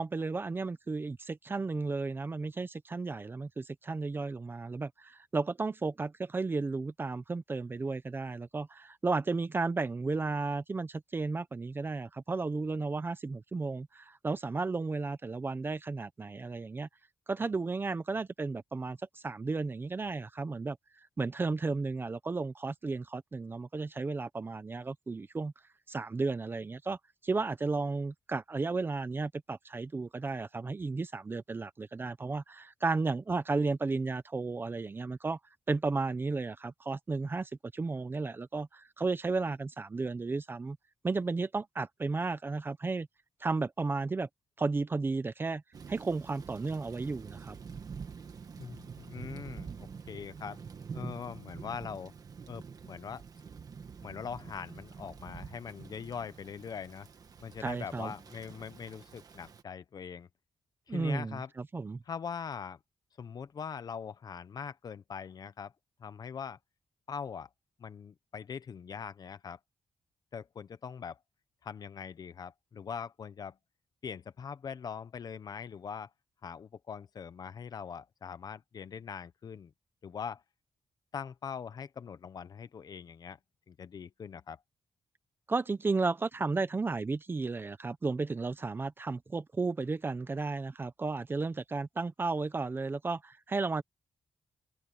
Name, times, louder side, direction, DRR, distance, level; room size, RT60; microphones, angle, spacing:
voice 1, 0.0-16.9 17.3-20.8 21.2-25.5 25.9-27.0 27.2-35.4 35.7-40.8 41.0-43.1 43.4-44.3 44.6-45.6 45.9-47.6 57.6-58.1 60.9-62.0 85.5-93.8, right 3 dB, 25° right, 0.8 m, -33 dB
Thunder / Rain, 45.7-59.6, right 6 dB, 45° right, 1.5 m, -47 dB
voice 2, 48.6-50.6 50.9-52.1 52.5-53.2 54.0-57.1 57.4-60.3 60.9-61.5 62.1-62.8 63.2-65.7 66.0-66.6 67.1-67.5 67.8-69.6 70.3-71.2 71.6-73.6 74.0-76.1 76.4-79.7 80.0-80.4 81.1-83.4 83.7-84.6, left 6 dB, 45° left, 0.9 m, -42 dB
open air
wide cardioid pair, 160°, 9 cm